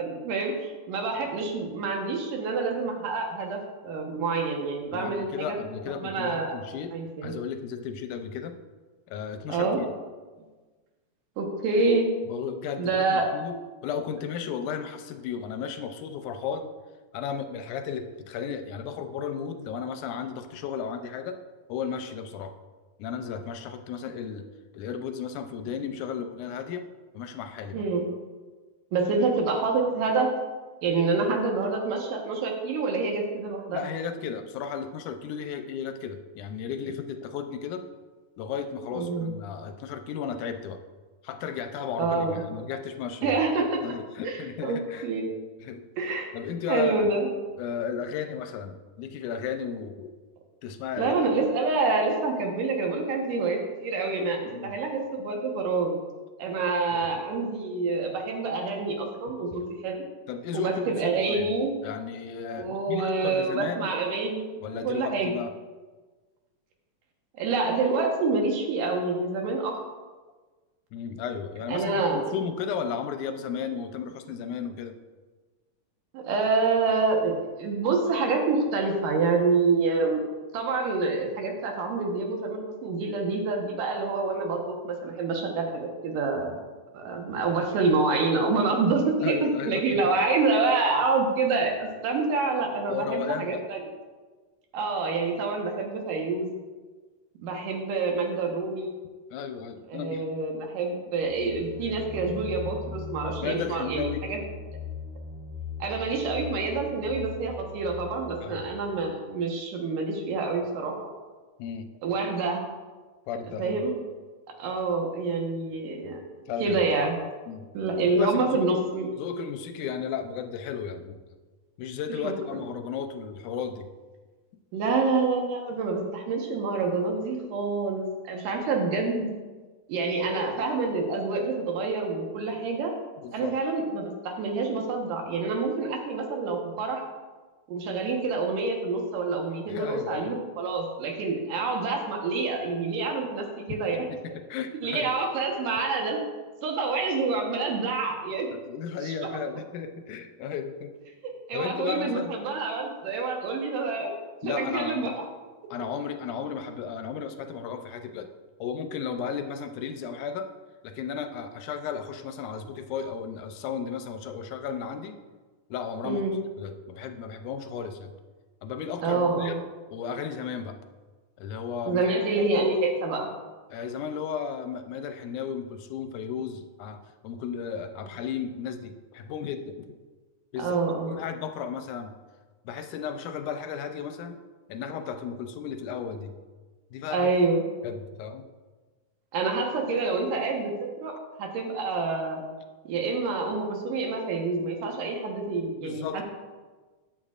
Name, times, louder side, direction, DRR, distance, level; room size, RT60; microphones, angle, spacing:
voice 1, 0.0-5.6 5.9-6.6 6.9-7.3 9.5-9.8 11.4-12.1 12.8-13.3 27.7-28.1 28.9-30.3 30.8-33.8 38.9-39.3 42.0-42.4 43.2-43.8 44.2-45.3 46.0-46.3 46.7-47.3 51.0-56.0 56.4-60.0 60.5-61.7 62.6-65.3 67.4-69.7 71.7-72.2 76.1-80.2 80.5-86.6 86.9-93.8 94.7-96.5 97.4-98.9 99.9-104.4 105.8-111.0 112.0-112.6 113.6-113.9 114.6-116.2 116.6-117.2 117.7-119.1 122.2-122.6 124.7-129.3 129.9-132.9 133.3-137.1 137.7-144.0 144.8-146.2 146.6-148.5 149.0-149.1 151.5-154.1 154.4-155.2 166.0-166.4 169.0-169.6 171.9-173.3 178.0-178.1 180.6-181.2 187.1-187.7 189.3-190.7 191.0-192.4 192.9-196.2, right 3 dB, 80° right, 2 dB, 2.8 m, -27 dB
voice 2, 4.9-7.0 7.2-8.6 9.1-9.9 12.3-13.5 13.8-16.7 17.1-21.4 21.7-22.6 23.0-24.5 24.7-26.9 27.1-27.8 33.7-37.8 38.4-40.8 41.2-43.4 43.8-45.1 45.6-45.9 46.3-47.1 47.6-50.1 50.6-51.2 54.5-54.7 56.9-57.0 59.5-59.6 60.3-61.5 61.8-63.9 64.6-65.5 70.9-75.0 88.9-90.3 92.9-93.6 99.3-100.2 103.4-104.2 108.4-108.7 111.6-111.9 113.3-113.8 116.5-116.8 117.5-117.7 118.2-118.8 119.2-121.2 121.8-123.9 133.2-133.5 139.7-140.3 144.2-145.2 148.7-150.9 151.5-152.4 154.4-155.1 155.7-158.3 158.6-160.5 160.8-165.1 165.7-166.2 166.6-168.1 168.6-169.5 169.9-170.8 171.4-172.0 173.7-177.0 177.2-179.9 180.5-182.1 182.7-184.4 184.7-186.3 186.9-187.3 187.8-188.4 195.8-196.2, left 7 dB, 80° left, 7 dB, 2.0 m, -34 dB
sound 1, 101.2-108.9, left 5 dB, 20° left, 1.2 m, -39 dB
13.0 x 8.7 x 2.4 m, 1.3 s
omnidirectional pair, 3.8 m